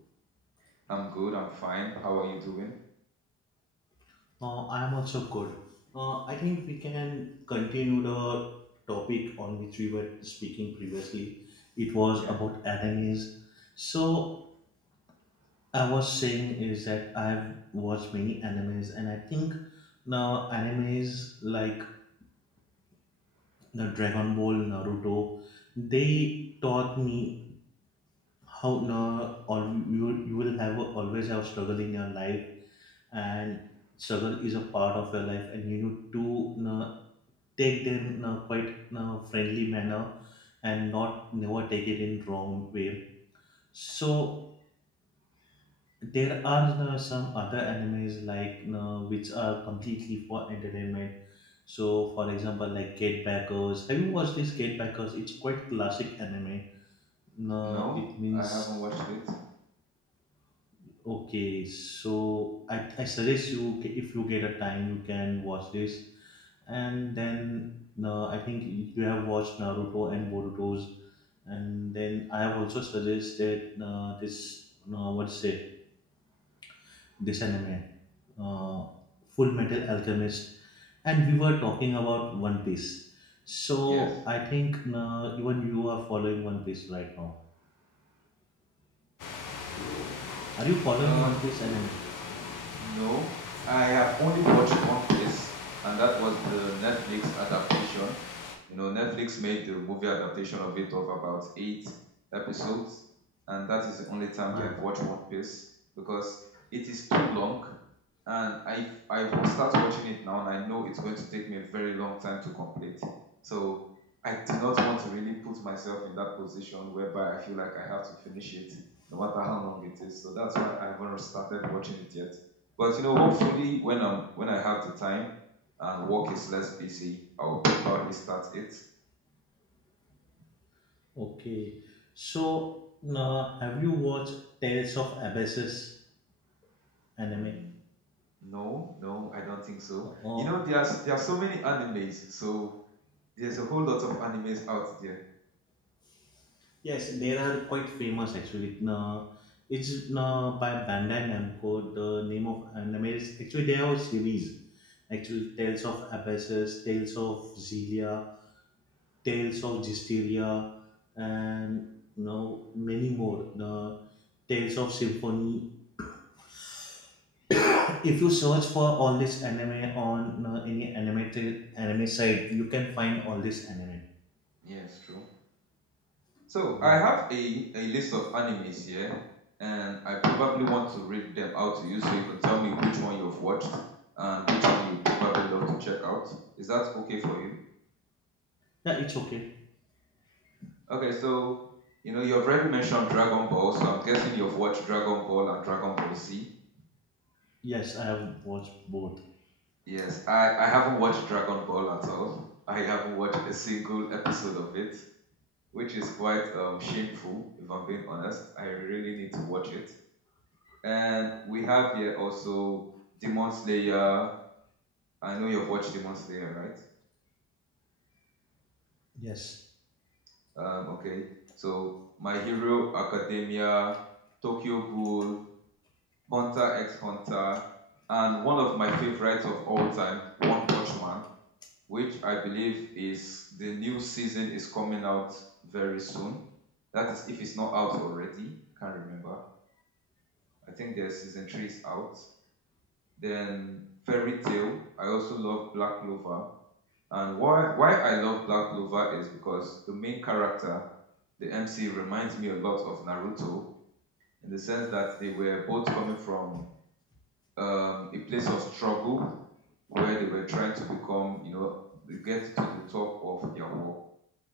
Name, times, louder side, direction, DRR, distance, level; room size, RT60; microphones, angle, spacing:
voice 1, 0.9-2.7 12.1-12.3 57.6-58.0 58.3-59.2 83.9-84.1 91.0-91.3 92.8-93.3 93.7-95.5 95.8-98.2 98.7-101.7 102.3-103.0 103.5-105.6 106.1-106.4 106.7-107.7 108.3-113.1 113.4-113.8 114.2-118.8 119.1-122.3 122.8-125.3 125.8-128.8 137.3-137.7 138.4-140.1 140.4-142.7 143.4-145.1 174.6-175.2 176.5-179.2 179.6-183.8 184.2-187.6 190.9-191.5 192.0-196.5 199.9-202.4 202.7-205.0 205.7-209.8 210.8-212.8 213.2-214.3 215.2-216.7 220.6-221.2 221.6-221.9 222.2-223.9 224.4-225.4 226.3-227.6 228.1-231.2 231.9-235.4 235.7-236.4 236.9-238.5 238.8-239.4 240.8-242.2 243.2-243.8 244.1-246.4 247.1-250.8 251.4-253.6 254.4-256.6 257.6-259.3 259.9-261.7 262.1-263.9, right 2 dB, 55° right, 0 dB, 1.2 m, -30 dB
voice 2, 4.4-5.5 5.9-8.5 8.9-13.3 13.6-14.3 15.7-19.6 20.1-21.9 23.7-26.4 26.6-27.3 28.5-32.4 32.8-33.6 34.0-36.9 37.6-43.0 43.7-44.4 46.0-51.1 51.7-56.6 57.4-58.7 61.0-67.7 68.0-70.9 71.5-74.6 74.9-75.6 76.6-77.8 78.4-78.9 79.4-83.0 83.5-87.3 90.6-92.0 104.5-104.7 131.2-131.7 132.2-132.7 133.0-134.4 134.6-135.9 137.2-137.5 140.0-140.5 146.8-149.2 149.7-154.5 155.1-158.2 159.2-160.7 161.2-161.8 162.2-163.9 164.5-165.6 166.0-167.1 167.5-174.0 175.0-175.1 176.7-177.1 188.8-189.5 190.6-190.7 197.6-199.1 219.2-219.6, left 2 dB, 10° left, 0 dB, 0.8 m, -31 dB
sound 1, 89.2-98.6, left 5 dB, 60° left, 0.8 m, -39 dB
5.1 x 2.4 x 3.9 m, 0.72 s
supercardioid pair, 70°, 36 cm